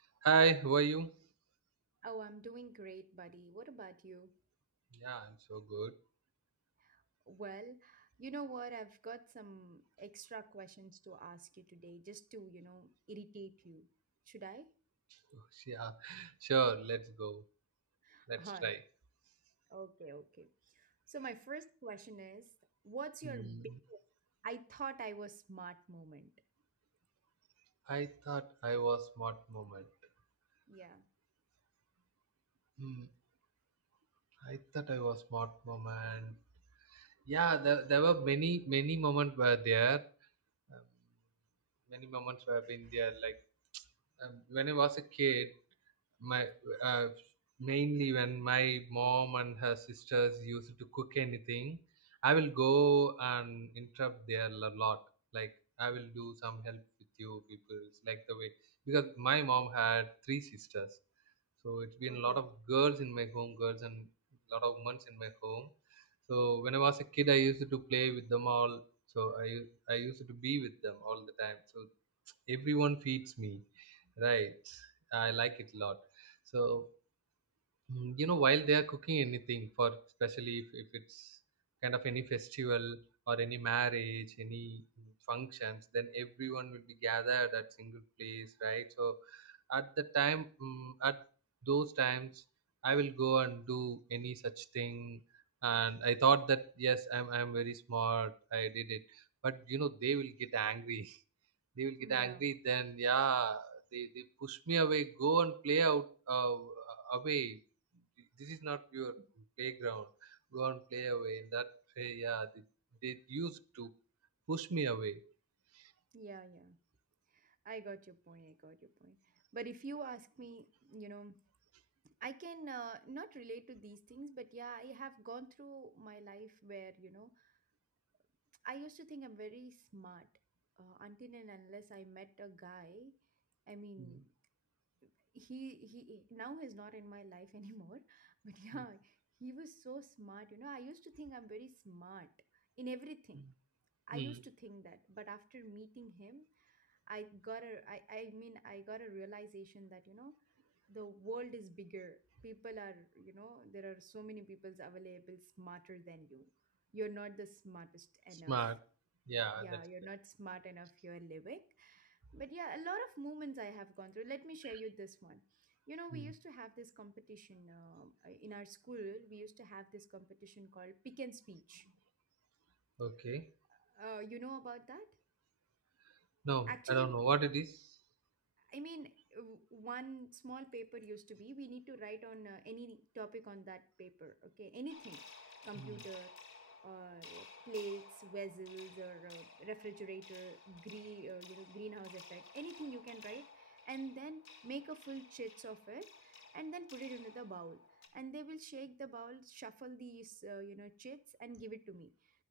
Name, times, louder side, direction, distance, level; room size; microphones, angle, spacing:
voice 1, 0.2-1.1 5.0-5.9 15.6-17.4 18.3-18.8 23.2-23.6 27.9-29.9 32.8-33.1 34.4-36.3 36.9-40.1 40.7-40.8 41.9-43.3 43.7-43.8 44.2-45.5 46.2-47.1 47.6-50.6 50.9-51.8 52.2-55.0 55.3-55.5 55.8-56.8 57.2-58.5 58.9-60.9 61.6-64.1 64.5-65.7 66.3-68.8 69.1-71.9 72.5-73.6 73.9-76.9 77.9-81.4 81.8-83.0 83.3-91.2 91.7-92.3 92.8-95.2 95.6-99.0 99.4-101.2 101.8-107.6 108.4-109.2 109.6-110.1 110.5-111.7 112.0-112.6 113.0-113.9 114.5-115.2 134.0-134.1 144.1-144.4 158.5-158.8 159.3-159.6 166.1-166.3 173.0-173.4 176.4-177.8 185.8-185.9, right 5 dB, 80° right, 0.7 m, -34 dB
voice 2, 2.0-4.4 6.9-7.0 7.3-13.9 14.3-14.7 18.0-18.7 19.7-20.5 20.8-22.5 22.8-24.0 24.4-26.3 30.7-31.1 42.6-42.8 62.1-62.4 102.0-102.5 116.1-116.8 117.4-119.2 119.5-121.4 122.0-127.3 128.6-130.3 130.8-133.2 133.7-134.2 135.0-139.1 139.4-142.3 142.8-143.5 144.1-146.8 147.1-150.4 150.9-152.2 152.4-156.5 156.9-158.6 159.6-165.4 165.9-171.8 173.7-175.1 176.7-177.2 178.7-186.3 186.8-197.8 198.1-202.1, right 4 dB, 40° right, 0.6 m, -48 dB
sound 1, 184.9-198.1, left 4 dB, 60° left, 2.1 m, -57 dB
11.5 x 9.9 x 5.2 m
head